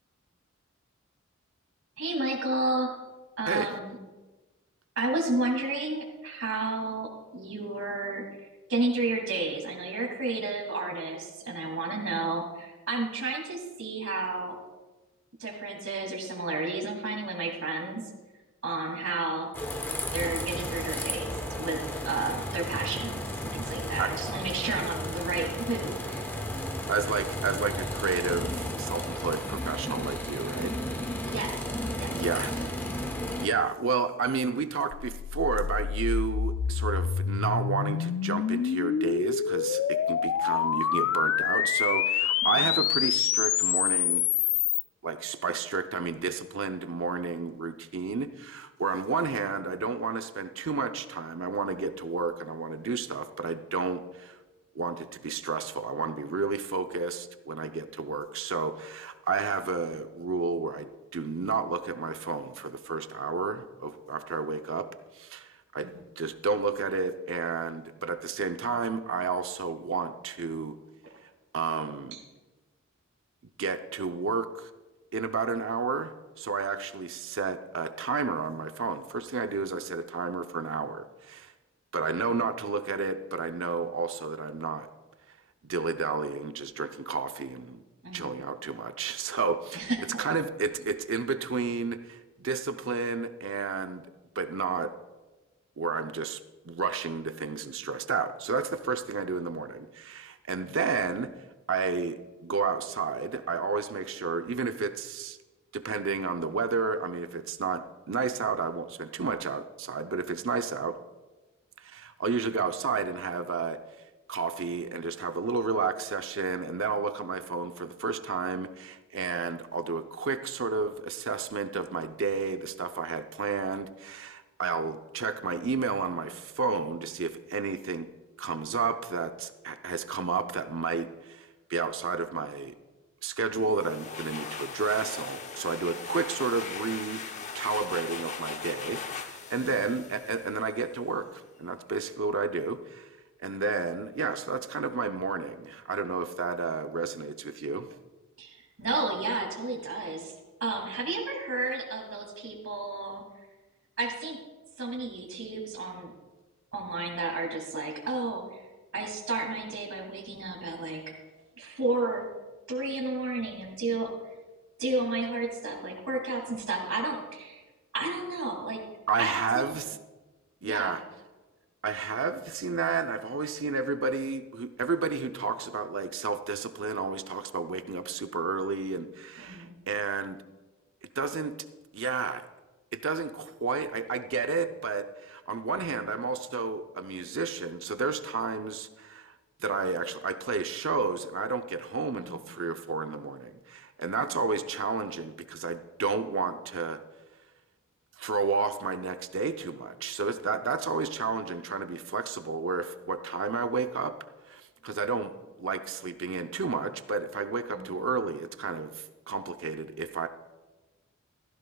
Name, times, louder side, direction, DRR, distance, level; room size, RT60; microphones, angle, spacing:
voice 1, 2.0-2.9 3.4-4.0 5.0-14.5 15.4-18.1 18.6-19.5 20.1-26.3 31.2-31.6 32.0-32.7 42.4-42.6 65.8-66.0 72.1-72.2 88.0-88.4 89.7-90.2 139.6-139.7 148.4-150.3 150.6-153.2 154.0-154.4 154.8-156.1 156.7-158.6 158.9-161.1 161.6-162.2 162.7-164.1 164.8-167.6 167.9-168.8 169.1-169.8 170.6-171.0 179.4-179.7 192.2-192.7 207.7-207.9, right 3 dB, 90° right, 1 dB, 2.6 m, -32 dB
sound 1, 19.5-33.5, left 1 dB, 10° left, 0.9 m, -34 dB
voice 2, 26.9-30.7 32.1-32.5 33.4-44.2 45.0-54.4 54.7-64.9 65.1-70.8 71.5-72.2 73.6-74.7 75.1-76.1 76.4-81.5 81.9-84.9 85.6-87.8 88.1-89.9 90.2-94.1 94.4-94.9 95.8-101.3 101.7-105.4 105.7-111.0 111.8-113.8 114.3-128.1 128.4-132.7 133.2-143.1 143.4-148.0 169.1-169.9 170.6-171.0 171.8-180.4 181.2-181.5 181.9-182.5 182.9-189.3 189.6-197.0 198.2-204.1 204.5-205.3 205.6-210.3, right 4 dB, 70° right, 9 dB, 0.6 m, -31 dB
sound 2, 34.9-44.8, left 9 dB, 90° left, 0.3 m, -27 dB
sound 3, 133.6-141.0, left 5 dB, 35° left, 0.6 m, -39 dB
15.5 x 15.0 x 2.3 m, 1.2 s
head